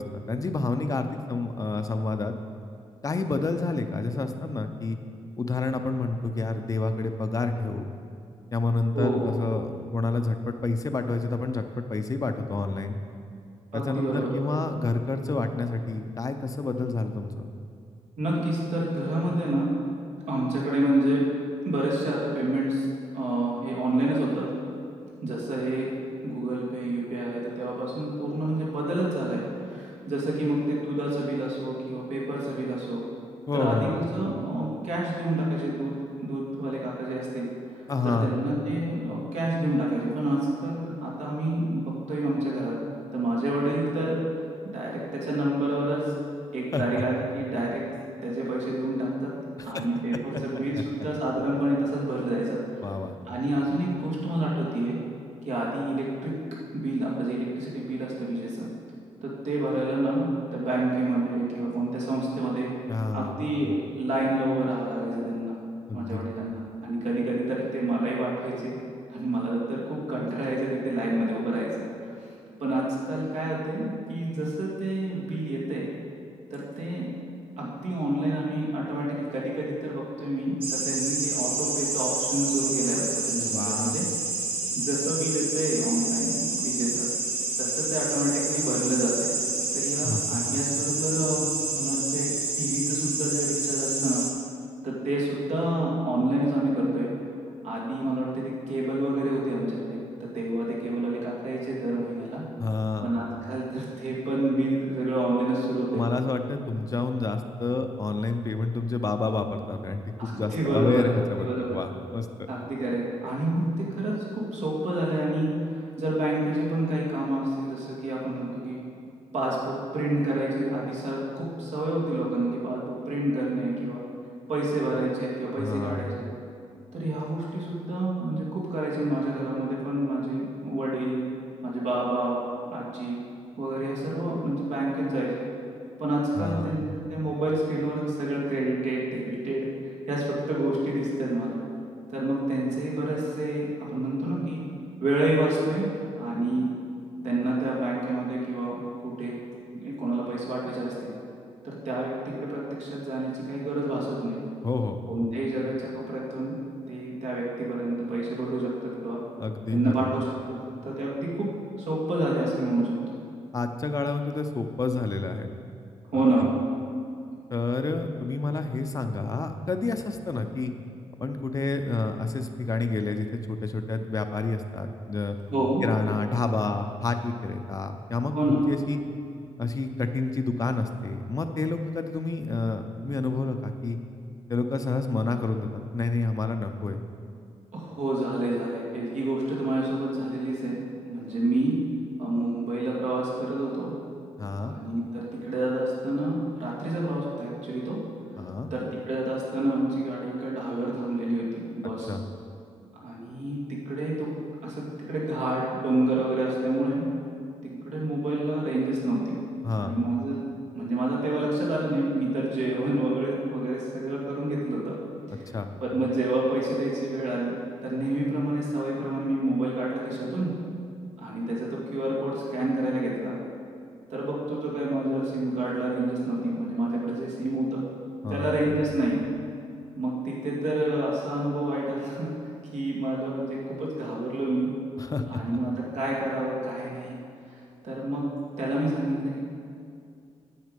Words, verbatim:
असतं. त्यांची भावनिक आर्थिक सं अ, संवादात काही बदल झाले का? जसं असतं ना, की उदाहरण आपण म्हणतो, की यार देवाकडे पगार ठेवू किंवा मग नंतर हो. असं कोणाला झटपट पैसे पाठवायचे, तर आपण झटपट पैसेही पाठवतो ऑनलाईन. अगदी त्याच्यानंतर बरोबर. किंवा घर खर्च वाटण्यासाठी काय कसं बदल झालं तुमचं? नक्कीच. तर घरामध्ये ना, आमच्याकडे म्हणजे बरेचसे आता पेमेंट्स अ, हे ऑनलाईनच होतात. जसं हे Google Pay, यू-पी-आय आहे, तर तेव्हापासून पूर्ण म्हणजे बदलच झालाय. जसं की मग ते दुधाचं बिल असो किंवा पेपरचं बिल असो. हो, तर आधी हो. कसं अ, कॅश देऊन टाकायचे दूध दूधवाले काका जे असतील, अ, तर हां. त्यांना ते अ, कॅश देऊन टाकायचे. पण आजकाल आता मी बघतोय आमच्या घरात, तर माझे वडील तर डायरेक्ट त्याच्या नंबरवरच एक तारीख आली, की डायरेक्ट त्याचे पैसे देऊन टाकतात आणि पेपरचं बिलसुद्धा साधारणपणे तसंच भरलं जायचं. वाह! वाह! आणि अजून एक गोष्ट मला आठवतीये, की आधी इलेक्ट्रिक बिल आपलं जे इलेक्ट्रिसिटी बिल असतं विजेचं, तर ते भरायला ना, त्या बँकेमध्ये किंवा कोणत्या संस्थेमध्ये हां. अगदी लाईनला उभं राहावं लागायचं त्यांना, माझ्या अगदी. वडिलांना. आणि कधी-कधी तर ते मलाही पाठवायचे आणि मला तर खूप कंटाळा यायचा तिथे लाईनमध्ये उभं राहायचं. पण आजकाल काय होतंय, की जसं ते बिल येतंय, तर ते अगदी ऑनलाईन आम्ही ऑटोमॅटिकली कधी-कधी तर बघतोय मी, तर त्यांनी ते ऑटो पेचं ऑप्शन सुरू केलंय वाटतं त्यांच्यामध्ये. म्हणजे वाह! जसं बिल येतंय ऑनलाईन विजेचं, तसं ते ऑटोमॅटिकली भरलं जातंय. तर या आणि याचबरोबर अ, मला वाटतंय टीव्हीचं सुद्धा जे रिचार्ज असतं ना, तर ते सुद्धा ऑनलाईनच आम्ही करतोय. आधी मला वाटतं ते केबल वगैरे होती आमच्याकडे, तर तेव्हा ते केबलवाले काका यायचे दर महिन्याला. पण हां. आजकाल तर ते पण बिल सगळं ऑनलाईनच सुरू होतंय. मला असं वाटतं तुमच्याहून जास्त ऑनलाईन पेमेंट तुमचे बाबा वापरतात आणि ते खूप अगदी जास्त अवेअर बरोबर, आहे अगदी ह्याच्याबद्दल. बरोबर. वाह! मस्त. अगदी खरं आहे. आणि मग ते खरंच खूप सोपं झालंय आणि जर बँकेचे पण काही कामं असतील, जसं की आपण म्हणतो, की पासबुक प्रिंट करायची आधी स खूप सवय होती लोकांना, की पासबुक प्रिंट करणे किंवा पैसे भरायचे आहेत किंवा पैसे काढायचे आहेत. हां. तर ह्या गोष्टीसुद्धा म्हणजे खूप करायचे माझ्या घरामध्ये पण माझे वडील, माझे बाबा, आजी वगैरे हे सर्व म्हणजे बँकेत जायचे. पण आजकाल हां. त्यांच्या त्या मोबाईल स्क्रीनवरच सगळं क्रेडिटेड, डेबिटेड ह्याच फक्त गोष्टी दिसतायत मला. तर मग त्यांचेही बरेचसे आपण म्हणतो ना, की वेळही वाचतोय आणि त्यांना त्या बँकेमध्ये किंवा कुठे कोणाला पैसे पाठवायचे असतील, तर त्या व्यक्तीकडे प्रत्यक्षात जाण्याची काही गरज भासत नाही. हो, हो. कोणत्याही जगाच्या कोपऱ्यातून ते त्या व्यक्तीपर्यंत पैसे पाठवू शकतात किंवा अगदी त्यांना खरं. पाठवू शकतात. तर ते अगदी खूप सोपं झालंय असं मी म्हणू शकतो. आजच्या काळामध्ये ते सोपं झालेलं आहे. हो ना. अ, तर अ, तुम्ही मला हे सांगा, कधी असं असतं ना, की आपण कुठे अ, असेच ठिकाणी गेले जिथे छोटे-छोटे व्यापारी असतात. अ, हो. किराणा, ढाबा, भात विक्रेता किंवा मग हो ना. तुमची अशी अशी कटिंगची दुकान असते. मग ते लोकं कधी तुम्ही अ, तुम्ही अनुभवलं का, की ते लोकं सहज मना करून देतात, "नाही, नाही, आम्हाला नकोय." हो, झालंय, झालंय. ही ही गोष्ट तर माझ्यासोबत झालेलीच आहे. म्हणजे मी अ, मुंबईला प्रवास करत होतो हां, आणि तर तिकडे जात असताना रात्रीचा प्रवास होता ॲक्चुअली तो. हां. तर तिकडे जात असताना आमची गाडी एका ढाब्यावर थांबलेली होती बस. अच्छा. आणि तिकडे तो असं तिकडे घाट, डोंगर वगैरे असल्यामुळे तिकडे मोबाईलला रेंजच नव्हती. आणि हां. माझं म्हणजे माझं तेव्हा लक्षात आलं नाही. मी तर जेवण वगैरे वगैरे सगळं करून घेतलं होतं. अच्छा. पण मग जेव्हा पैसे द्यायची वेळ आली, तर नेहमीप्रमाणे सवयीप्रमाणे मी मोबाईल काढला खिशातून आणि त्याचा तो क्यूआर कोड स्कॅन करायला घेतला. तर बघतो तो काय माझ्या सिम कार्डला रेंजच नव्हती. म्हणजे माझ्याकडे जे सिम होतं, त्याला हां. रेंजच नाही. मग तिथे तर अ, असा अनुभव वाईट आला, की मला म्हणजे खूपच घाबरलो मी आणि मग आता काय करावं, काय नाही. तर मग त्याला मी सांगितलं, की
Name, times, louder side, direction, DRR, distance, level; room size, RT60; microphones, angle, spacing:
voice 1, 0.0-2.3 3.0-5.0 5.4-7.9 8.5-13.0 13.7-17.5 33.5-33.9 37.9-38.3 46.7-46.8 49.6-49.9 50.8-50.9 52.8-53.1 62.9-63.4 65.9-66.2 83.4-84.0 90.0-90.2 102.6-103.1 105.9-112.3 125.6-126.1 136.4-136.7 154.6-155.0 159.4-160.1 163.5-165.5 167.5-170.7 171.2-175.4 175.8-179.0 179.6-184.0 184.5-187.0 194.4-194.8 198.4-198.7 202.1-202.2 209.6-209.9 215.5-215.7 228.2-228.5 235.0-235.4, left 3 dB, 30° left, 7 dB, 0.6 m, -29 dB
voice 2, 8.9-9.3 13.7-14.3 18.2-19.7 20.3-21.2 21.6-22.9 23.1-24.5 25.2-25.9 26.2-33.1 33.5-42.7 43.1-44.2 44.6-46.1 46.5-47.8 48.2-49.3 49.6-52.9 53.3-55.0 55.4-56.3 56.7-58.7 59.2-62.7 63.1-65.6 65.9-66.5 66.8-68.7 69.1-72.3 72.6-75.9 76.5-77.1 77.6-84.1 84.8-87.1 87.6-89.3 89.7-91.5 91.7-94.2 94.8-97.1 97.6-102.4 103.0-106.0 110.2-111.8 112.5-118.8 119.3-124.0 124.5-126.2 126.9-131.3 131.6-133.2 133.6-135.5 136.0-141.6 142.1-144.6 145.0-145.9 146.2-146.7 147.2-149.4 149.7-151.1 151.6-154.4 155.1-156.5 156.9-159.2 159.7-160.4 160.8-161.5 161.8-162.9 166.1-166.5 175.5-175.8 178.3-178.6 187.7-190.8 191.1-191.8 192.2-193.9 194.6-198.0 198.7-202.1 203.0-203.6 203.9-207.0 207.7-209.4 209.7-210.4 210.7-215.0 215.4-215.5 215.8-217.6 217.8-220.5 221.2-223.4 224.1-227.8 228.3-229.2 230.0-232.3 232.7-234.7 235.3-237.2 237.5-237.6 237.8-238.3 238.6-239.4, right 1 dB, 85° right, -5 dB, 2.3 m, -28 dB
sound 1, 80.6-94.3, right 3 dB, 55° right, 1.5 m, -29 dB
9.5 x 7.9 x 5.2 m, 2.4 s
wide cardioid pair, 120°, 11 cm